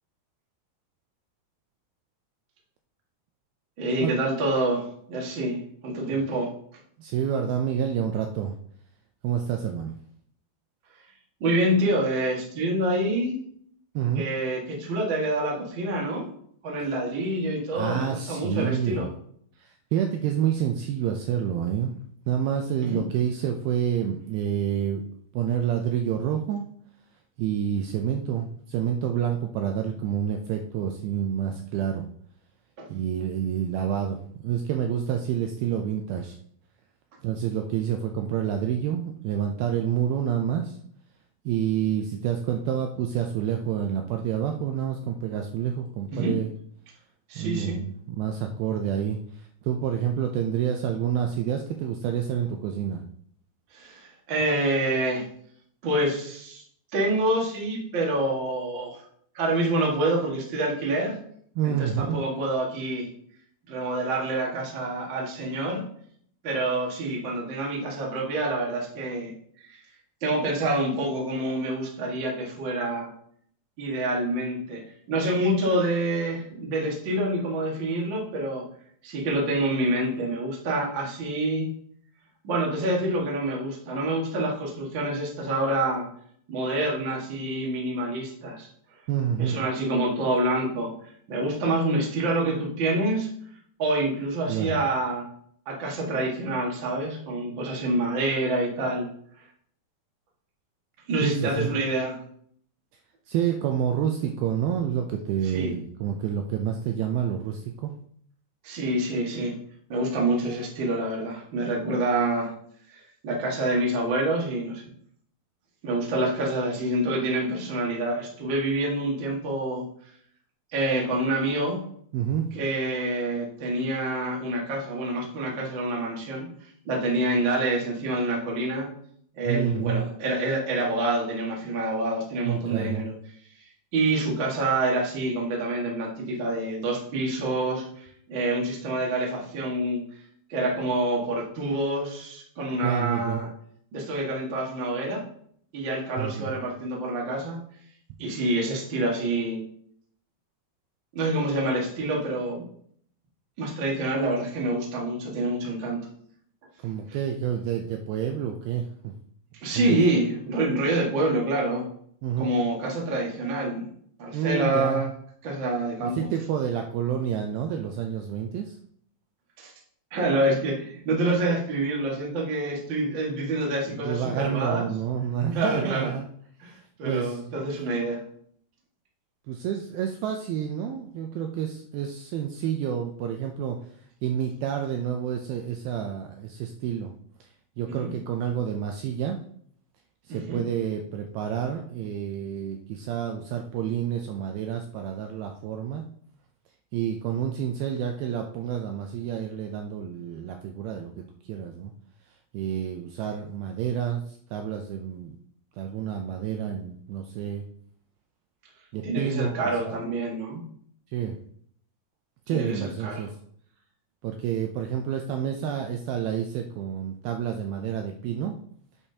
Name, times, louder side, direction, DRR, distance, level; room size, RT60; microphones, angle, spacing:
voice 1, 3.8-6.5 11.4-13.3 14.2-16.3 16.6-19.1 22.8-23.0 46.1-46.3 47.3-47.8 53.7-55.2 55.8-56.6 56.9-59.0 59.3-61.1 61.6-63.1 63.7-65.8 66.4-69.3 69.7-69.8 70.2-73.1 73.8-74.8 75.1-78.6 79.0-81.7 82.4-86.0 86.5-88.7 89.4-90.9 91.3-93.3 93.8-95.2 95.6-99.1 101.1-102.2 105.5-105.7 108.6-109.5 109.9-112.5 112.9-114.9 115.8-119.8 120.7-121.8 122.5-126.5 126.8-128.9 129.4-133.1 133.9-140.0 140.5-143.5 143.9-145.2 145.7-147.6 148.2-149.6 151.1-152.6 153.6-156.0 159.6-161.9 162.4-163.8 164.2-165.1 165.4-166.2 169.6-169.7 170.1-174.9 175.5-176.1 176.6-176.7 177.0-178.2 187.9-188.1 190.3-190.6 209.0-210.6 212.5-213.2, right 1 dB, 55° right, -2 dB, 1.3 m, -27 dB
voice 2, 7.0-8.5 9.2-9.9 14.0-14.3 17.7-19.1 19.6-25.0 25.3-26.7 27.4-32.1 32.9-34.2 34.4-36.4 37.2-40.8 41.5-46.5 47.4-53.0 61.6-62.2 89.1-89.6 94.5-94.9 101.2-101.7 103.3-107.9 122.1-122.5 129.4-130.0 132.4-133.1 142.8-143.4 146.2-146.6 156.8-159.1 159.7-160.0 162.2-162.5 164.3-165.1 166.0-168.8 174.0-176.3 176.6-177.5 179.5-183.8 184.2-187.1 187.4-187.5 187.8-189.4 190.3-196.1 196.9-201.9 202.5-205.4 205.8-207.6 208.9-209.5 209.8-210.0 211.1-211.4 212.5-213.4 214.2-218.6, right 9 dB, 80° right, 4 dB, 2.2 m, -28 dB
8.7 x 6.3 x 2.8 m, 0.63 s
omnidirectional pair, 4.8 m